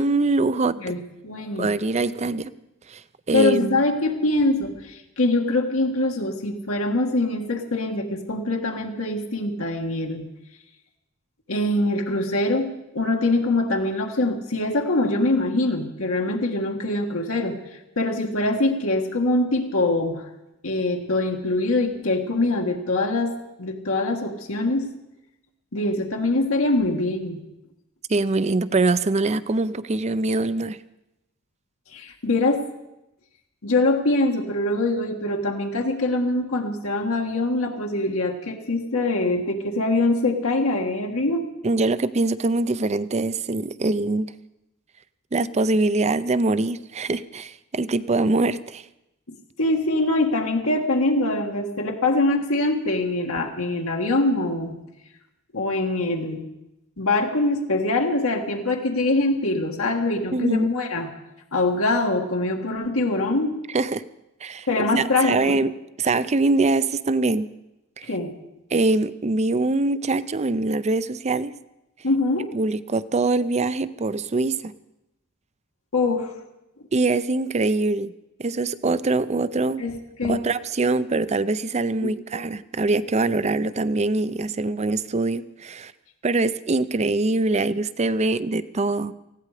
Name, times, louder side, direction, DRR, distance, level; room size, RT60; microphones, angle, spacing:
voice 1, 0.0-0.8 1.6-2.5 2.9-3.0 3.3-3.8 28.1-30.8 41.6-44.3 45.3-48.8 60.3-60.7 63.7-64.0 64.4-64.7 64.9-65.7 66.0-67.5 68.0-68.1 68.7-71.5 72.5-74.7 76.9-78.1 78.4-79.8 80.3-85.9 86.2-89.1, right 3 dB, 30° right, 16 dB, 0.5 m, -23 dB
voice 2, 0.8-1.7 3.3-10.3 11.5-17.6 18.0-20.2 20.6-24.9 25.7-27.4 31.9-32.7 33.6-41.5 49.3-54.8 55.5-56.5 57.0-61.1 61.5-63.6 64.7-65.6 68.1-68.3 72.0-72.5 75.9-76.3 79.8-80.4 82.0-82.4, left 2 dB, 80° left, 2 dB, 1.6 m, -23 dB
19.0 x 15.5 x 4.9 m, 0.90 s
head